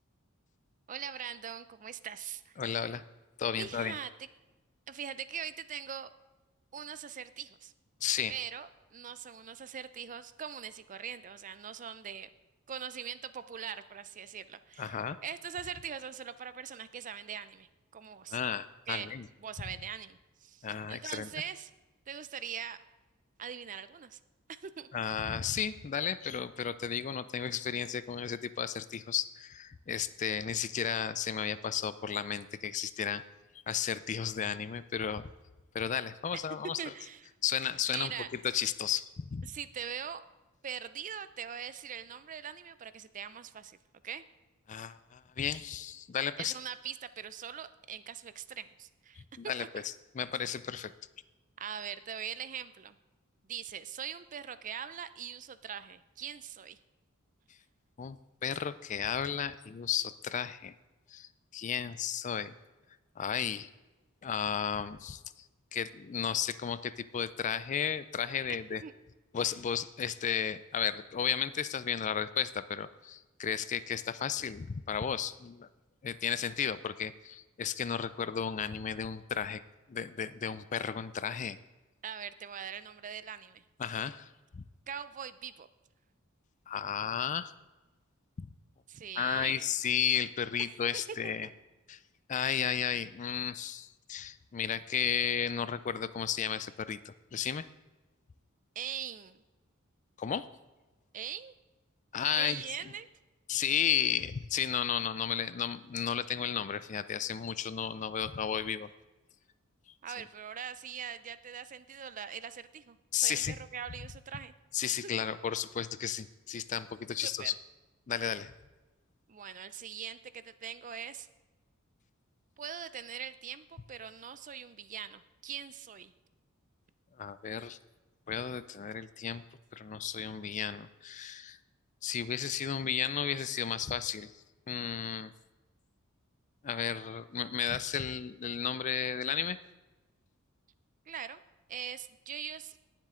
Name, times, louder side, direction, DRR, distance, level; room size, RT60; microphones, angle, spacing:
voice 1, 0.9-2.6 3.6-4.1 4.9-6.1 6.7-7.7 8.3-12.3 12.7-18.4 18.9-19.1 19.4-21.7 22.1-22.8 23.4-24.2 24.5-24.9 36.8-37.2 37.9-38.3 39.5-40.2 40.6-43.8 44.0-44.2 46.4-49.2 49.6-49.7 51.6-53.0 53.5-56.8 68.8-68.9 82.0-83.6 84.9-85.7 88.9-89.6 90.7-90.8 91.2-91.5 98.8-99.4 101.1-101.5 102.4-103.1 110.0-114.5 117.2-117.5 119.3-121.3 122.6-126.1 141.1-141.4 141.7-142.8, right 8 dB, 35° right, 14 dB, 0.5 m, -42 dB
voice 2, 2.6-3.0 3.4-4.0 8.0-8.3 14.8-15.2 18.3-19.3 20.6-21.3 24.9-33.2 33.7-35.3 35.7-36.8 37.4-38.1 38.4-39.5 44.7-46.5 49.2-50.9 58.0-60.7 61.1-62.5 63.2-63.7 64.2-65.2 65.7-68.8 69.3-75.7 76.0-79.6 79.9-81.6 83.8-84.6 86.7-87.5 88.4-88.5 89.2-91.5 91.9-92.0 92.3-97.7 100.2-100.5 102.1-102.6 103.5-108.9 113.1-113.6 114.7-117.5 118.1-118.5 127.2-127.8 128.3-129.4 129.7-131.6 132.0-134.3 134.7-135.3 136.6-139.6, left 8 dB, 35° left, 15 dB, 0.4 m, -33 dB
18.5 x 7.5 x 3.7 m, 1.1 s
head